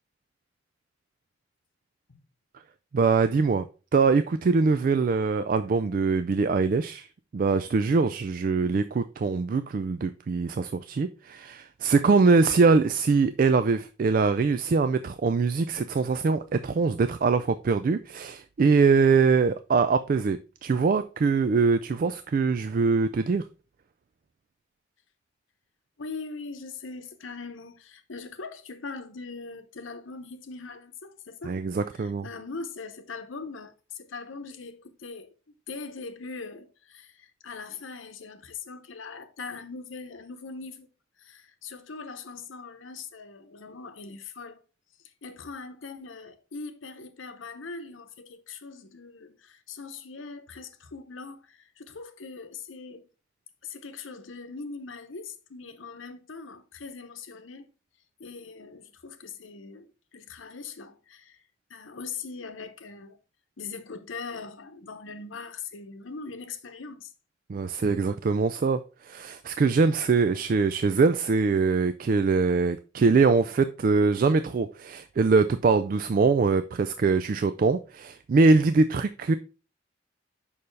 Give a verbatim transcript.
Bah dis-moi, t'as écouté le nouvel euh, album de Billie Eilish? Bah je te jure, je, je l'écoute en boucle depuis sa sortie. C'est comme euh, si elle, si elle avait, elle a réussi à mettre en musique cette sensation étrange d'être à la fois perdue et euh, a- apaisée. Tu vois que, euh, tu vois ce que je veux te dire? Oui, oui, je sais, c'est carrément. Euh, Je crois que tu parles de, de l'album Hit Me Hard and Soft, c'est ça? Exactement. Euh, moi, ce- cet album, euh, cet album, je l'ai écouté dès le début euh, à la fin et j'ai l'impression qu'elle a atteint un, nouvel, un nouveau niveau. Surtout la chanson Orange, c'est vraiment, elle est folle. Elle prend un thème euh, hyper, hyper banal et en fait quelque chose de sensuel, presque troublant. Je trouve que c'est c'est quelque chose de minimaliste, mais en même temps très émotionnel. Et euh, je trouve que c'est ultra riche là. Euh, aussi avec euh, des écouteurs dans le noir, c'est vraiment une expérience. Bah, c'est exactement ça. Ce que j'aime c'est chez, chez elle, c'est euh, qu'elle est, qu'elle est en fait euh, jamais trop. Elle euh, te parle doucement, euh, presque chuchotant, mais elle dit des trucs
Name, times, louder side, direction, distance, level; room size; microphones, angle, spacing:
voice 1, 2.9-3.6 3.9-7.1 7.3-23.4 31.4-32.2 67.5-79.3, right 4 dB, 45° right, 0.3 m, -23 dB
voice 2, 26.0-31.6 31.9-35.3 35.7-40.9 41.2-44.6 45.0-53.1 53.6-57.7 58.2-61.4 61.7-63.2 63.6-67.1, left 4 dB, 90° left, 0.9 m, -41 dB
6.7 x 5.4 x 3.2 m
head